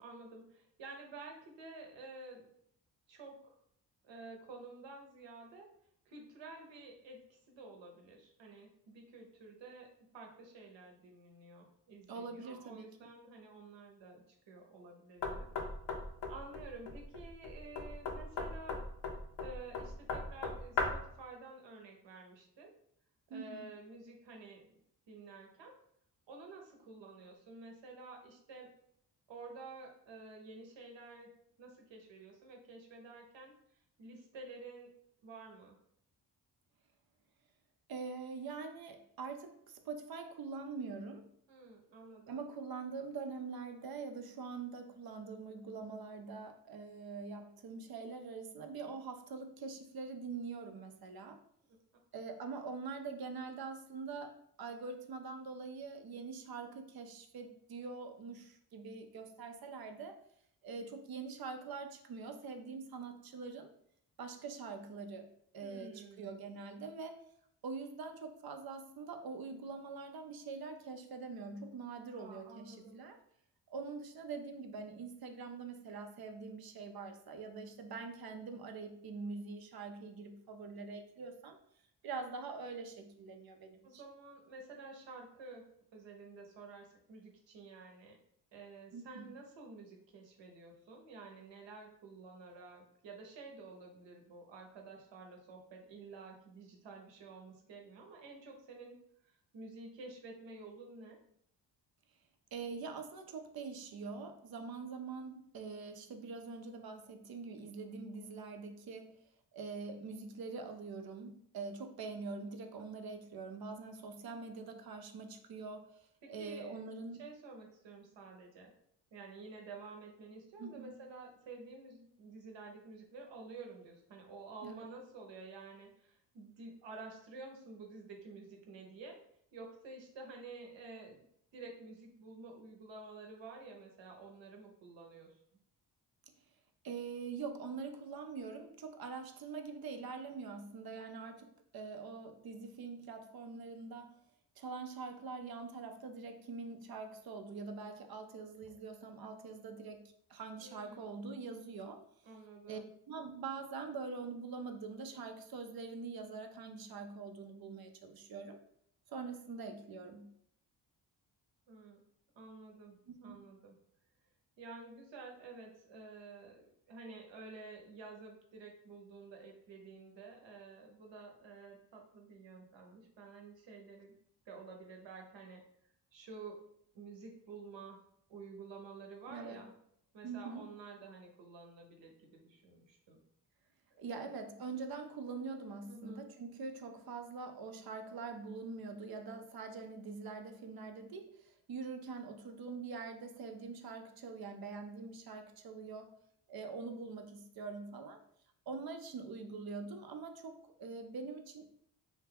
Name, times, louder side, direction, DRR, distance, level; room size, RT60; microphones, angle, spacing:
voice 1, 0.0-2.5 3.1-3.6 4.0-5.7 6.1-15.5 16.3-18.8 19.4-22.7 23.3-24.8 25.1-25.8 26.3-28.7 29.3-31.3 31.6-33.5 34.0-34.9 35.2-35.8 41.5-42.4 65.6-66.3 72.1-73.0 83.8-88.2 88.5-101.2 116.2-116.9 117.2-118.7 119.1-129.2 129.5-131.2 131.5-135.6 150.6-151.1 152.2-152.9 161.7-162.0 162.4-163.7 164.6-174.1 174.5-175.6 176.1-176.6 176.9-178.0 178.3-179.7 180.1-183.2 183.9-184.3 185.8-186.2, right 3 dB, 70° right, 2 dB, 0.9 m, -51 dB
voice 2, 12.1-12.9 23.3-23.7 37.9-41.3 42.3-51.4 52.1-60.2 60.6-63.7 64.2-65.3 65.5-67.3 67.6-73.2 73.7-81.6 82.0-84.0 88.9-89.3 102.5-109.1 109.5-117.2 120.6-120.9 124.6-124.9 136.8-144.2 144.6-150.0 150.3-152.0 152.7-152.8 153.1-158.6 159.1-160.3 163.1-163.4 179.3-179.6 180.2-180.7 184.0-196.1 196.5-198.2 198.7-201.7, right 4 dB, 55° right, 6 dB, 0.6 m, -44 dB
Knock, 15.2-21.1, left 3 dB, 65° left, 0.8 m, -39 dB
2.8 x 2.3 x 3.4 m, 0.68 s
supercardioid pair, 50°, 46 cm